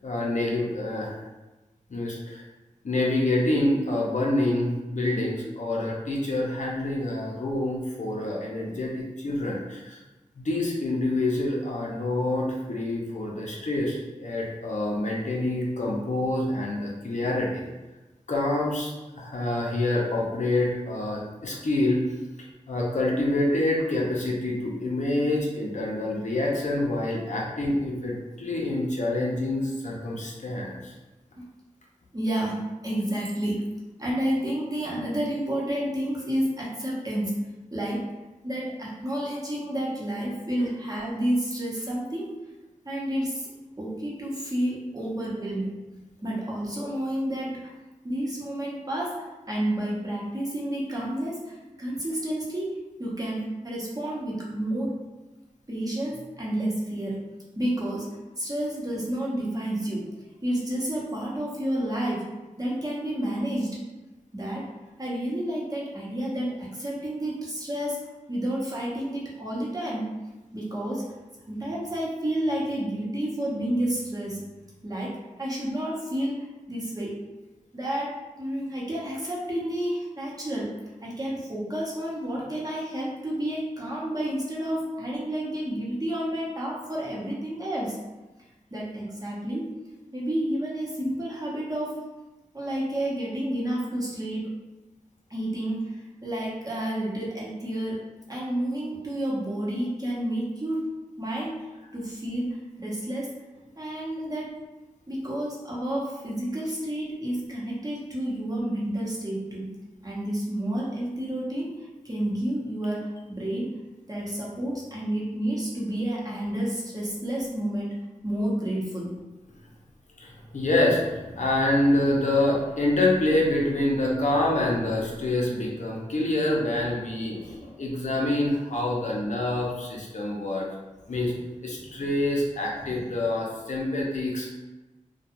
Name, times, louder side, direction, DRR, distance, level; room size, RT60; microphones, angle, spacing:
voice 1, 0.0-1.2 1.9-2.4 2.8-10.0 10.4-17.6 18.3-22.0 22.7-30.9 120.2-130.7 131.1-131.3 131.6-134.5, left 1 dB, 65° left, -2 dB, 0.6 m, -26 dB
voice 2, 32.1-33.7 34.0-37.4 37.7-38.1 38.4-42.3 42.8-43.5 43.8-45.7 46.2-47.7 48.0-55.0 55.7-58.1 58.4-60.1 60.4-63.9 64.3-64.7 65.0-70.1 70.5-71.1 71.5-74.4 74.8-77.2 77.7-80.7 81.0-88.0 88.7-89.7 90.1-92.0 92.5-94.5 95.3-100.9 101.2-101.7 101.9-103.3 103.8-104.6 105.1-109.7 110.0-113.8 114.1-118.0 118.2-119.2 131.8-131.9 132.8-133.1, right 1 dB, 25° right, -5 dB, 0.8 m, -30 dB
2.4 x 2.2 x 2.9 m, 1.1 s
wide cardioid pair, 50°, 14 cm